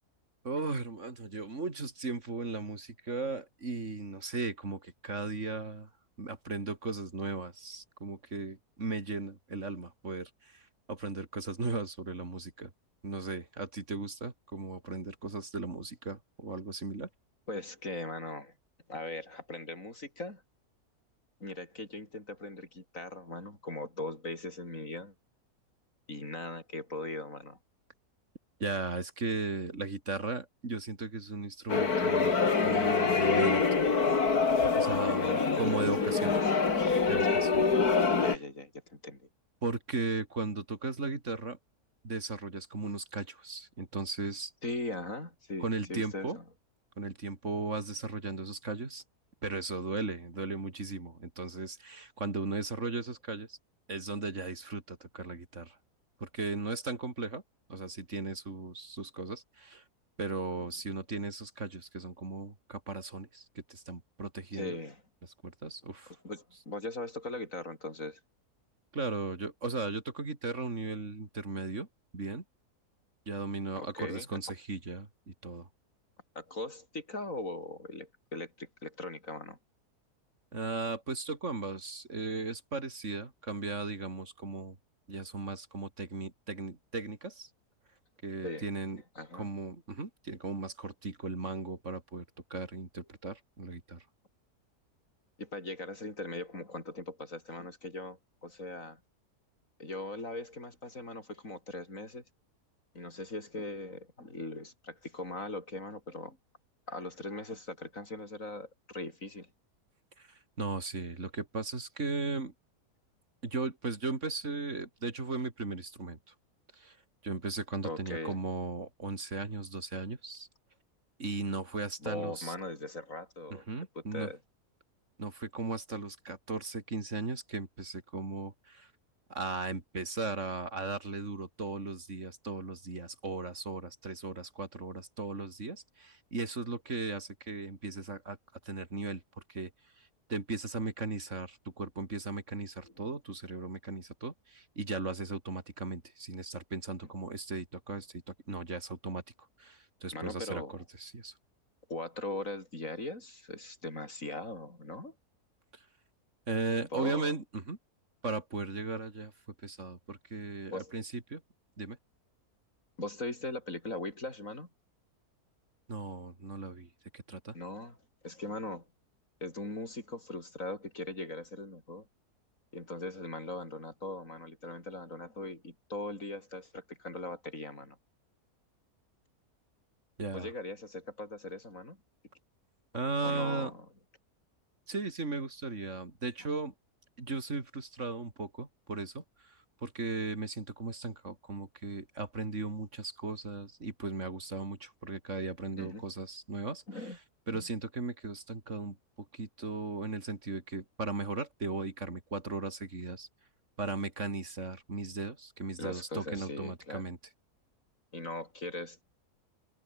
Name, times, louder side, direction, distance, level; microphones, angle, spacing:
voice 1, 0.4-5.9 6.2-12.7 13.0-17.1 28.6-33.8 34.8-36.3 37.1-37.6 39.6-41.6 42.0-44.5 45.6-46.4 47.0-49.0 49.4-53.6 53.9-55.8 56.2-57.4 57.7-59.8 60.2-64.8 65.4-66.1 68.9-71.9 72.1-72.4 73.3-75.7 80.5-84.8 85.1-87.5 88.2-89.0 89.3-92.3 92.5-94.0 110.2-112.5 113.4-116.3 116.7-117.0 117.2-120.5 121.2-122.5 123.5-124.3 125.2-128.9 129.3-138.4 138.7-139.2 139.5-139.7 140.0-149.2 149.6-150.6 151.0-151.3 156.5-157.8 158.2-159.3 159.6-161.4 161.8-162.0 165.9-167.5 180.2-180.5 182.9-183.7 184.9-186.7 187.2-197.1 197.5-199.0 199.3-203.3 203.8-207.2, right 3 dB, 50° right, 3.4 m, -37 dB
voice 2, 17.5-18.5 18.9-20.4 21.4-25.1 26.1-27.6 35.1-35.7 36.2-36.7 37.2-37.5 38.1-39.3 44.6-46.4 64.5-65.0 66.2-68.2 73.8-74.4 76.4-79.6 88.4-88.7 89.2-89.5 95.4-99.0 99.8-102.2 103.0-106.4 106.9-109.5 117.8-118.4 122.0-123.6 124.0-124.4 142.9-143.1 150.1-150.8 151.9-155.1 156.9-157.3 160.7-160.9 163.0-164.7 167.5-168.0 168.2-168.9 169.4-172.1 172.7-178.0 180.3-182.0 183.2-183.9 195.8-196.0 196.9-197.2 197.5-197.6 205.8-207.0 208.1-209.0, left 2 dB, 55° left, 6.9 m, -40 dB
sound 1, 31.7-38.4, left 5 dB, 75° left, 3.0 m, -26 dB
omnidirectional pair, 1.6 m